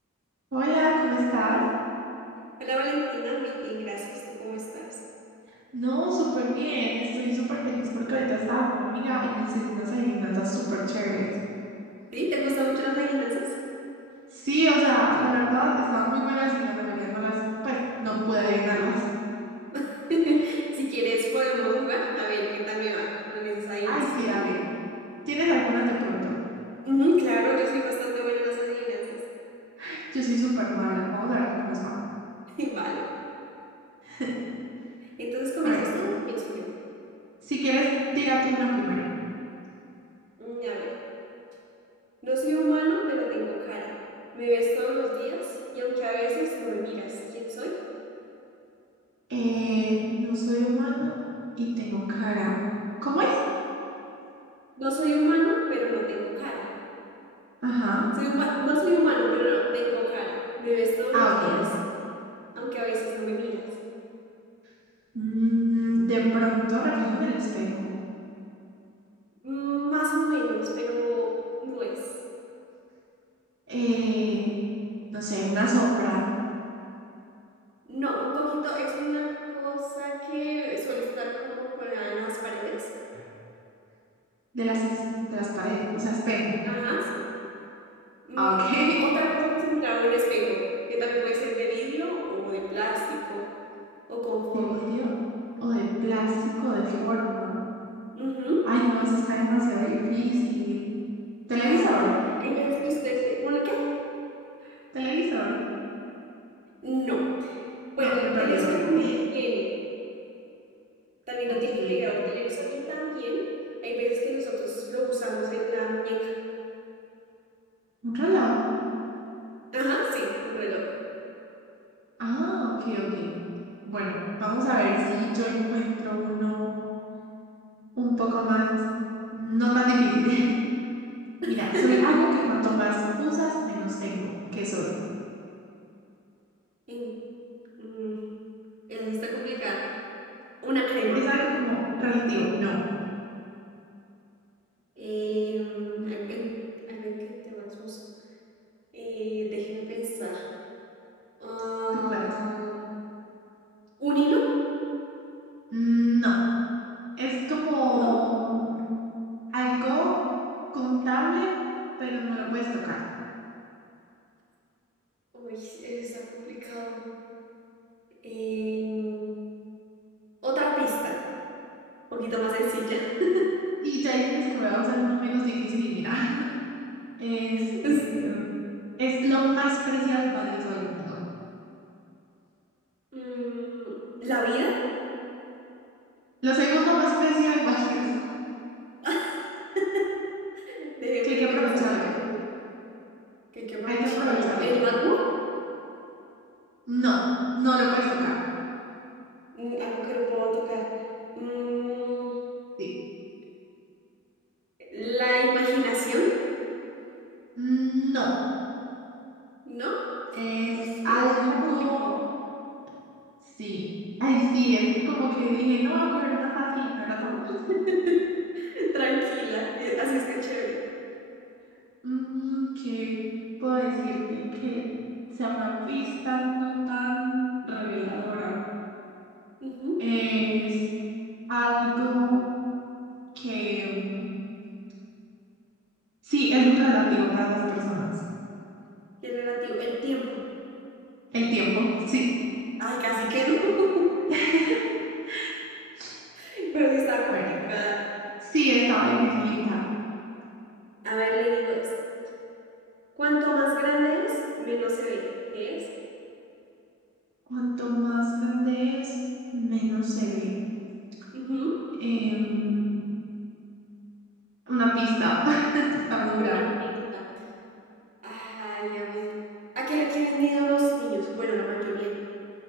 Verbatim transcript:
Hola, ¿cómo estás? Hola Valentina, muy bien, gracias. ¿Tú cómo estás? No, súper bien. Estoy súper feliz porque ahorita estaba con una amiga y me enseñó unas adivinanzas súper chéveres. ¿Sí? ¿Te gustan mucho las adivinanzas? Sí, o sea, la verdad, estaban muy buenas y la mayoría no las, pues, no pude adivinarlas. Si quieres podemos jugar a ver qué tal me va con esas Ay, adivinanzas sí, que tengo. dale. ¿Tienes algunas de pronto? Ujú, claro, yo soy bastante buena en las adivinanzas. Yo soy súper mala. Vamos a ver cómo nos va. Vale. Entonces, A ver, ¿comienzas tú o comienzo yo? si quieres, tira tú una primero. Mm, a ver. No soy humano, pero tengo cara. Me ves todos los días y aunque a veces no me miras, ¿quién soy? Eh, no soy humano y tengo cara. ¿Cómo es? No soy humano, pero no tengo cara. Ajá. Soy huma- no soy humano, pero no tengo cara. Me ves todos Ah, los ok. días, aunque a veces no me miras. Mm, de pronto reflejo en el espejo. Mm, Más o menos, pero no es. Eh, no sé, una sombra. No, un poquito es una cosa que suele estar como colgada en las paredes. De las, es- de las paredes, o sea, espejo. Ajá, sí. Ah, ok. Mm, otra cosa muy similar a un espejo, que también puede ser de vidrio o de plástico o con ¿De forma. vidrio o de plástico de forma? Ujú. Ay, no, eso está demasiado difícil. Televisor, Entonces, usted, ¿un qué? televisor. No. No, Bueno, me el perdí, me televisor perdí. también tiene, también lo tiene Ok. pegado el televisor y también hay veces que nosotros lo usamos en la muñeca. ¿Un reloj? Ajá, sí, un reloj. Ah, ok, ok. Bueno, vamos a ver si yo encuentro uno un poco más, no tan difícil. Mira, soy algo que cuanto más usas, menos tengo. ¿Qué soy? En- mm, esa sí está complicada. Una Es crema. algo como relativo, no. Em, algo, en- algo en que te más uso. Eh, déjeme pensar. Tú puedes. Ah, ¿un hilo? Mm, no, es No. como mm, algo contable, pero no lo puedes tocar. Uy, ese está complicado. Em, otra pista. Un poquito más sencilla. Y ya dices que voy a usar uno menos difícil y mira, este es lo más preciado y valioso del mundo. Mm, ¿la vida? Lo segundo más preciado y valioso, que hay Déjeme que pensar. aprovecharlo. Mm, que hay que Hay que aprovecharlo. aprovecharlo. ¿El magma? No, no lo puedes tocar. Mm, algo que no puedo tocar. Mm, Sí. ¿la imaginación? No, ¿No? Uy, es pero eso está algo. complicado. Sí. Ay, sí, es que como que dije, no voy a coger una fácil y no era tan fácil. Tranquila, eh, así es que chévere. Mm, ¿qué puedo decirte que sea una pista no tan reveladora? Ujú. Es algo que mm, sí es muy relativo para las personas. ¿Qué es relativo? El tiempo. El tiempo, sí. Ay, casi que no. Pero sí estaba Bueno, complicada. sí estaba dificilita. A ver, le digo esta. Cuanto más grande es, menos se ve. ¿Qué es? Cuanto más grande es, menos se ve. Ujú. Em, una pista. Está muy dura. Una pista. Ay, a ver. ¿A qué le tienen miedo los niños? Bueno, la mayoría.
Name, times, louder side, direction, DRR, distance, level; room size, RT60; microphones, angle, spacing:
voice 1, 0.5-1.6 5.7-11.3 14.3-17.3 17.6-19.0 23.8-24.6 25.3-26.4 29.8-31.9 34.0-34.3 35.6-35.8 37.5-39.0 49.3-51.1 51.6-52.5 53.0-53.4 57.6-58.0 61.1-61.5 65.1-67.9 73.7-74.6 75.1-76.2 84.5-84.9 85.3-86.6 88.4-89.0 94.5-95.1 95.6-97.6 98.6-100.9 101.5-102.1 104.9-105.6 108.0-109.1 111.5-112.0 118.0-118.6 122.2-123.3 123.8-126.9 128.0-128.7 129.3-130.6 131.5-134.9 141.1-142.8 151.9-152.2 155.7-156.3 157.2-158.7 159.5-160.2 160.7-161.5 162.0-163.0 172.6-172.7 173.8-176.5 177.2-177.6 177.9-178.4 179.0-181.2 186.4-188.2 191.3-192.1 193.9-194.7 196.9-197.2 197.5-198.3 202.8-202.9 207.6-208.3 210.4-210.8 211.0-212.2 213.6-213.9 214.2-217.5 222.0-223.1 223.6-224.8 225.4-228.5 230.0-230.8 231.5-232.5 233.3-234.3 236.2-238.1 241.3-242.3 244.3-244.8 245.2-245.6 246.0-246.1 247.3-247.4 248.5-249.8 257.5-259.1 259.5-260.5 262.0-263.1 264.7-266.6, right 1 dB, 60° right, -7 dB, 1.5 m, -25 dB
voice 2, 2.6-4.9 12.1-13.3 19.7-24.0 24.3-24.4 26.8-29.2 32.6-33.0 35.2-36.7 40.4-40.9 42.2-43.9 44.3-45.4 45.7-47.7 54.8-56.7 58.2-61.6 62.6-63.6 69.4-71.3 71.6-71.9 77.9-82.7 86.6-87.2 88.3-88.6 89.0-90.6 90.9-93.0 93.3-93.4 94.1-94.8 98.2-98.6 101.6-102.1 102.4-103.8 106.8-107.6 108.0-109.7 111.3-113.4 113.8-116.3 119.7-120.8 131.4-131.8 136.9-137.1 137.8-138.1 138.9-139.8 140.6-141.2 145.0-146.5 146.9-148.0 148.9-150.4 151.4-152.8 154.0-154.5 157.9-158.1 165.3-167.0 168.2-169.3 170.4-171.2 172.1-173.4 177.7-178.5 183.1-183.9 184.2-184.8 189.0-189.3 189.8-190.0 190.7-192.4 193.5-195.2 199.5-200.8 201.4-202.3 204.9-206.3 209.7-210.0 210.7-211.2 211.6-212.2 217.7-218.1 218.6-220.8 229.6-230.0 239.2-240.4 242.8-244.0 246.4-247.9 251.0-251.8 253.2-254.3 254.6-255.2 255.5-255.8 261.3-261.7 266.4-267.2 268.2-269.3 269.8-272.1, right 1 dB, 40° right, -5 dB, 2.2 m, -27 dB
14.5 x 7.1 x 4.0 m, 2.7 s
head